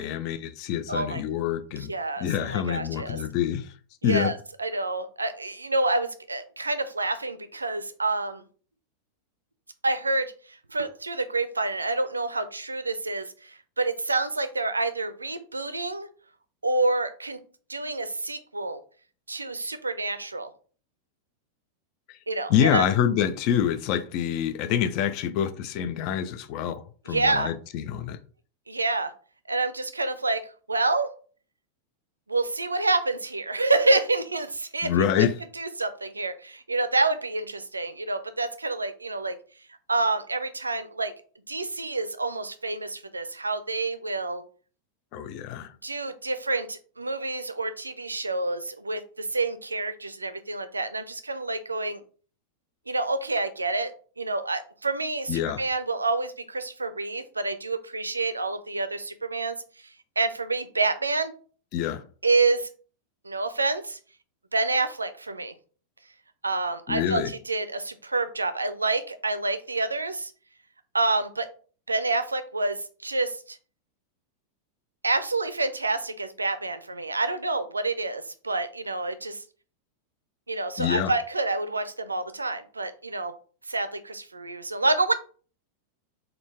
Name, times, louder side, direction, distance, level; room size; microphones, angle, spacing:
voice 1, 0.0-1.9 2.2-3.7 4.0-4.3 22.5-28.2 34.8-35.3 45.1-45.7 55.3-55.6 61.7-62.0 66.9-67.3 80.8-81.1, left 9 dB, 45° left, 0.4 m, -26 dB
voice 2, 0.9-1.2 1.8-3.2 4.0-8.4 9.8-10.3 10.7-16.1 16.6-17.4 17.7-18.8 19.3-20.5 22.3-22.9 27.1-27.5 28.7-29.1 29.5-31.1 32.3-35.3 35.6-39.4 39.9-41.1 41.5-44.4 45.8-52.0 52.9-53.9 54.2-59.6 60.2-61.3 62.2-62.7 63.2-64.0 64.5-65.5 66.4-70.3 70.9-71.5 71.9-73.6 75.0-79.4 80.5-83.3 83.7-85.1, right 3 dB, 80° right, 0.4 m, -28 dB
3.8 x 2.3 x 3.3 m
figure-of-eight pair, 90°, 0 cm